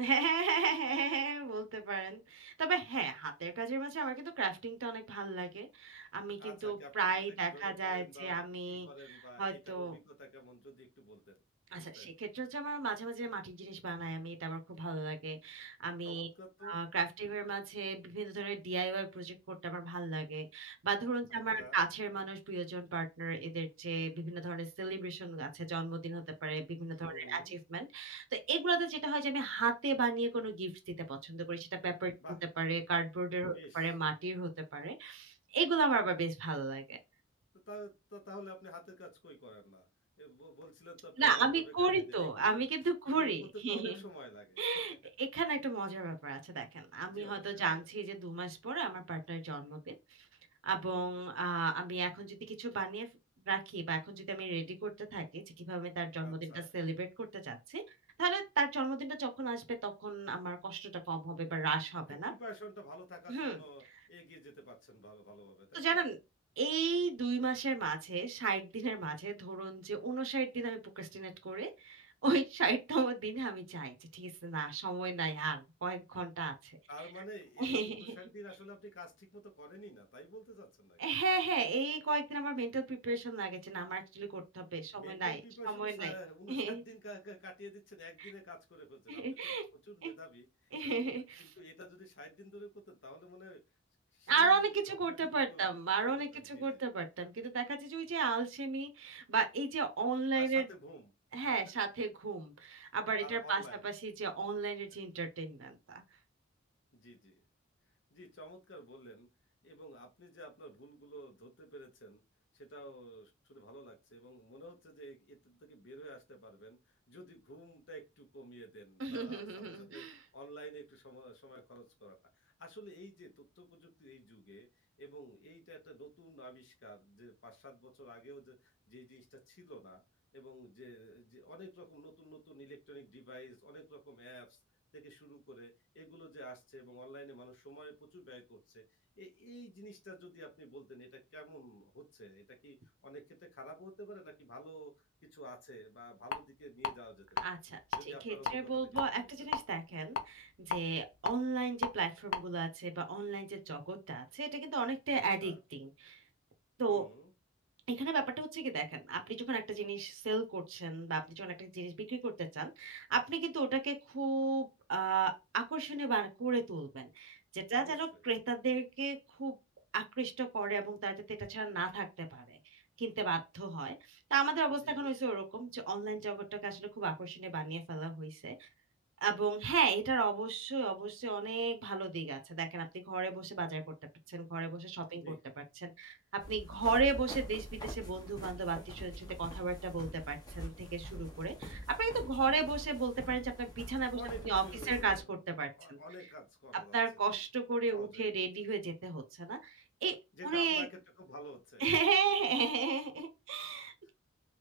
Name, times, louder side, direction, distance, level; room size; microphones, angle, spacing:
voice 1, 0.0-8.9 9.4-9.9 11.7-16.3 16.6-30.7 31.1-32.1 32.6-37.0 41.2-44.0 44.6-49.9 50.6-53.1 53.5-57.1 57.4-57.8 58.2-62.3 63.3-63.6 65.7-66.2 66.6-76.8 77.6-78.2 81.0-85.4 85.7-86.1 86.5-86.8 88.2-88.3 89.1-89.7 90.0-90.1 90.7-91.4 94.3-100.7 101.3-106.0 119.0-120.2 147.4-147.8 148.1-156.2 156.8-157.0 157.9-169.6 169.9-174.0 174.3-178.7 179.2-183.8 184.3-185.2 185.8-186.2 186.5-196.0 196.9-200.2 200.4-200.8 201.8-204.1, right 4 dB, 85° right, 0.6 m, -35 dB
voice 2, 6.4-8.4 8.6-11.4 11.8-12.3 16.0-16.8 21.3-21.8 27.1-27.5 32.2-32.4 33.5-33.9 37.7-39.9 40.2-42.7 43.1-44.6 47.1-47.9 50.9-51.2 56.2-56.7 62.3-66.1 76.9-81.0 84.9-89.6 89.8-90.5 90.8-93.6 94.1-95.2 95.5-95.7 96.1-96.8 100.3-101.1 103.2-103.8 106.9-107.4 108.1-109.3 109.6-112.2 112.5-116.8 117.1-124.7 125.0-130.0 130.3-134.6 134.9-138.8 139.2-142.8 143.0-144.9 145.3-147.6 147.9-149.3 155.1-155.6 156.9-157.3 167.7-168.2 174.7-175.1 185.1-185.4 192.3-192.7 194.1-195.3 195.7-197.0 197.3-197.4 197.9-198.5 200.3-201.8, equal, 65° left, 0.9 m, -51 dB
sound 1, 146.3-146.4 146.8-147.4 147.8-148.0 148.4-149.6 150.1-151.9 152.3-152.4, left 6 dB, 90° left, 0.5 m, -35 dB
sound 2, 186.4-195.2, equal, 20° left, 0.8 m, -46 dB
3.2 x 2.5 x 2.9 m
head